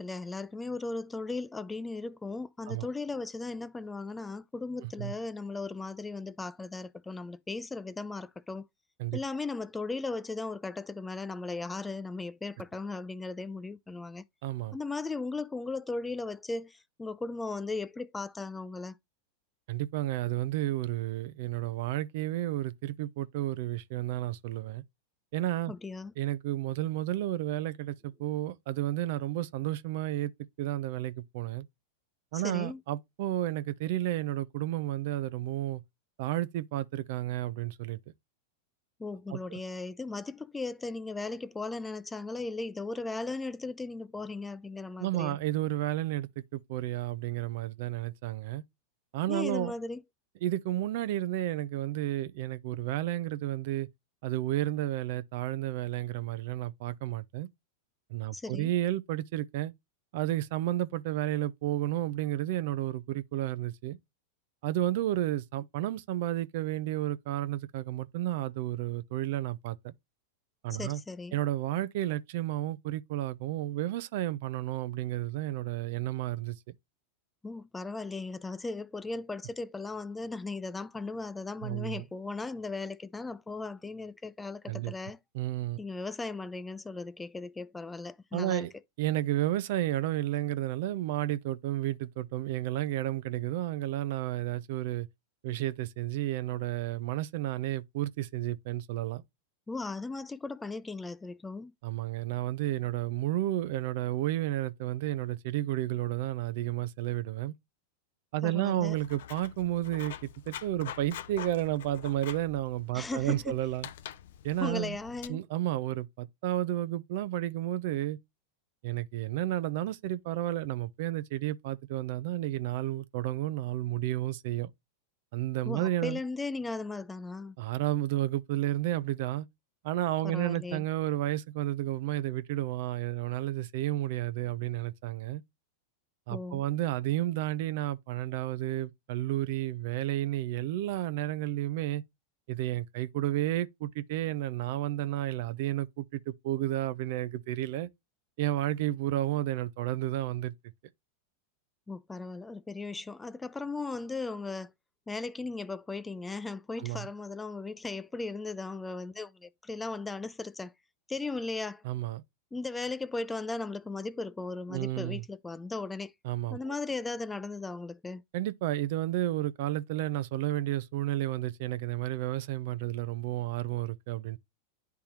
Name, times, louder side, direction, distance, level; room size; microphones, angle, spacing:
voice 1, 0.0-8.6 9.1-14.2 14.7-19.0 25.7-26.1 32.3-32.8 39.0-45.4 49.3-50.0 58.3-58.7 70.7-71.4 77.4-85.2 85.8-88.7 99.7-101.7 108.4-109.0 112.9-113.6 114.6-115.4 125.6-127.6 130.2-130.8 136.3-136.6 151.9-154.7 155.1-160.7 161.1-161.8 162.5-166.1 166.5-168.2, left 3 dB, 10° left, 0.4 m, -37 dB
voice 2, 4.8-5.1 9.0-9.2 14.4-14.8 19.7-24.8 25.3-25.7 26.2-30.3 30.6-31.7 32.3-35.8 36.2-38.0 39.3-39.6 45.0-48.6 49.1-49.7 50.4-53.9 54.2-57.5 58.1-59.7 60.1-64.0 64.6-69.9 70.6-71.0 71.3-76.6 81.6-82.0 84.7-84.9 85.3-85.8 88.3-88.7 89.0-95.1 95.4-99.2 101.8-107.5 108.3-113.9 114.4-115.0 115.3-118.2 118.8-124.7 125.3-126.2 127.6-129.5 129.8-135.4 136.3-142.0 142.5-147.9 148.4-150.5 156.8-157.1 161.8-162.2 164.7-165.2 166.2-166.7 168.3-174.4, right 14 dB, 65° right, 0.6 m, -32 dB
Writing, 108.8-115.3, left 10 dB, 75° left, 0.6 m, -45 dB
10.5 x 3.5 x 2.9 m
hypercardioid pair, 120°, 0 cm